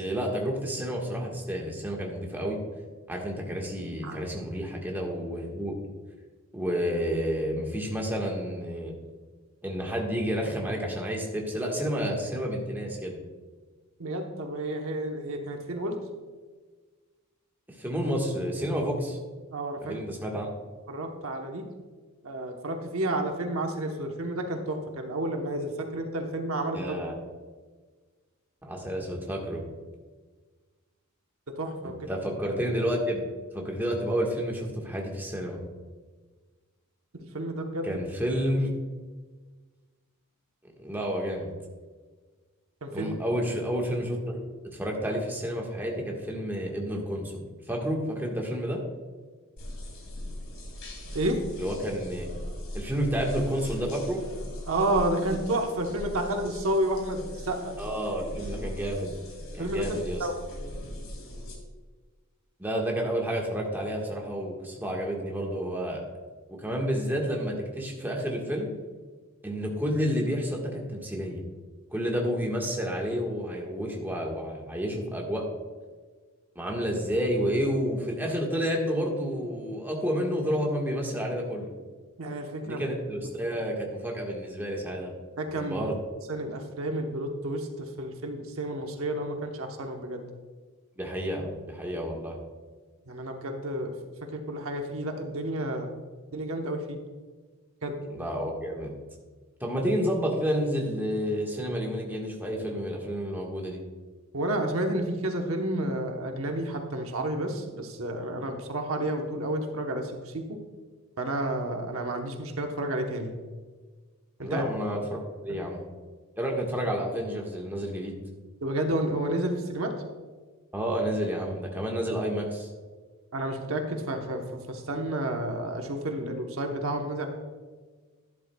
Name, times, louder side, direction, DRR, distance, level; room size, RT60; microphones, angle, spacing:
voice 1, 0.0-2.6 3.1-5.8 6.5-8.9 9.6-13.2 17.8-19.2 19.8-20.5 26.7-27.1 28.7-29.6 31.8-33.2 33.5-35.6 37.8-38.7 40.8-41.5 42.9-44.4 44.8-48.8 51.6-52.3 52.7-54.2 57.8-59.1 59.5-60.3 62.6-66.0 66.5-68.7 69.4-71.4 71.9-75.5 76.5-81.7 82.6-85.1 85.5-85.9 91.0-92.4 98.1-98.9 99.6-103.8 114.4-115.8 116.4-118.2 120.7-122.7, equal, 10° right, -1 dB, 1.4 m, -30 dB
voice 2, 14.0-16.0 19.5-20.0 20.9-21.7 22.2-27.0 31.6-32.1 37.3-37.9 42.8-43.2 51.1-51.4 54.7-57.7 59.6-60.3 82.2-82.8 85.4-85.9 86.3-90.2 93.1-93.9 94.3-95.9 96.3-97.0 97.8-97.9 104.3-110.6 111.2-113.3 114.4-114.6 115.5-115.6 118.6-119.9 123.3-124.4 124.7-127.3, right 1 dB, 65° right, 3 dB, 1.0 m, -30 dB
sound 1, 49.6-61.6, left 1 dB, 60° left, 2.2 m, -39 dB
12.0 x 11.0 x 2.3 m, 1.4 s
head